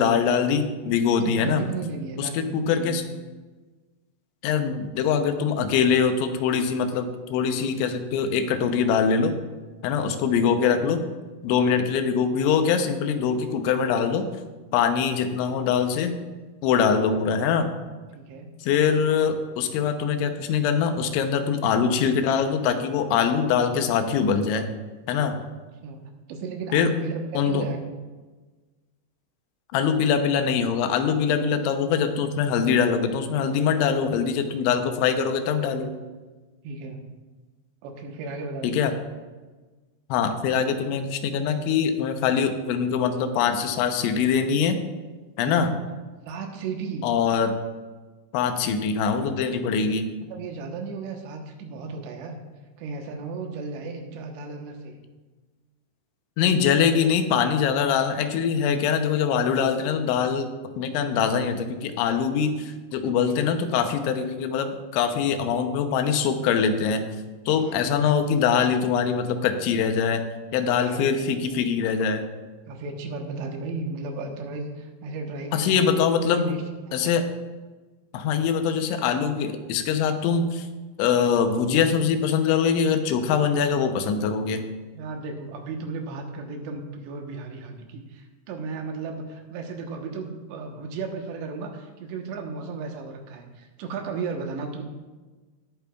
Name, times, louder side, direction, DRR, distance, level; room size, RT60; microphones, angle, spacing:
voice 1, 0.0-1.7 2.2-3.0 4.4-9.4 9.8-11.0 11.4-14.3 14.7-16.2 16.6-17.7 18.6-24.7 25.1-25.4 26.7-26.9 27.4-27.7 29.7-35.9 38.6-38.9 40.1-44.8 45.4-45.7 47.0-47.6 48.3-50.1 56.4-60.5 60.8-67.0 67.5-70.2 70.5-72.2 75.5-76.6 76.9-77.3 78.1-80.7 81.0-84.7, left 6 dB, 90° left, 7 dB, 3.2 m, -23 dB
voice 2, 1.2-3.0 10.6-11.0 18.1-18.5 25.8-27.9 36.6-37.1 37.8-38.8 45.4-45.8 46.3-47.1 50.3-52.4 52.8-55.0 67.6-68.0 70.6-71.2 71.5-71.6 72.7-75.9 76.3-76.6 76.9-77.1 84.9-94.8, right 4 dB, 75° right, 3 dB, 3.3 m, -34 dB
18.5 x 8.8 x 2.3 m, 1.3 s
omnidirectional pair, 5.2 m